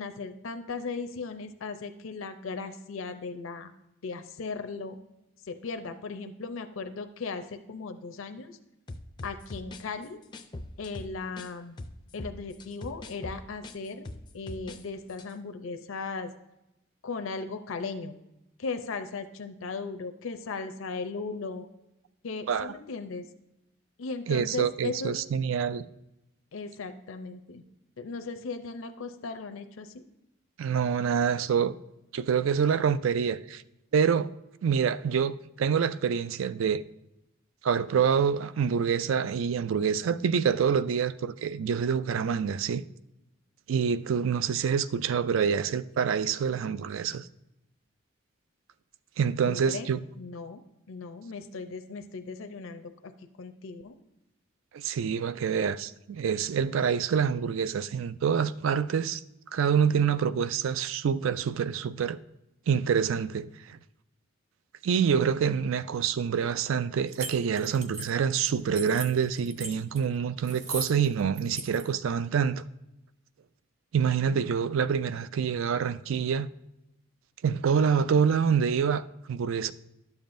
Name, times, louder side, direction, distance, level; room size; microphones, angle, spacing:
voice 1, 0.0-3.7 4.0-5.0 5.4-8.6 9.2-10.2 10.8-11.8 12.1-14.1 14.3-16.3 17.0-18.1 18.6-21.7 22.2-23.3 24.0-25.1 26.5-27.6 28.0-30.0 49.4-49.9 50.2-50.6 50.9-53.1 53.4-54.0 74.2-74.7, left 4 dB, 80° left, 0.5 m, -37 dB
sound 1, 8.9-11.5 11.8-14.8 15.1-15.3, left 2 dB, 20° left, 0.4 m, -41 dB
voice 2, 24.3-25.9 30.6-31.8 32.1-33.6 33.9-34.3 34.6-36.8 37.6-42.8 43.7-47.3 49.2-50.0 54.7-59.2 59.5-62.2 62.7-63.8 64.8-72.6 73.9-76.5 77.4-79.7, right 7 dB, 75° right, 0.3 m, -26 dB
sound 2, 67.1-70.0 70.4-71.1 71.3-71.9, right 3 dB, 35° right, 0.8 m, -38 dB
11.5 x 7.2 x 2.6 m
head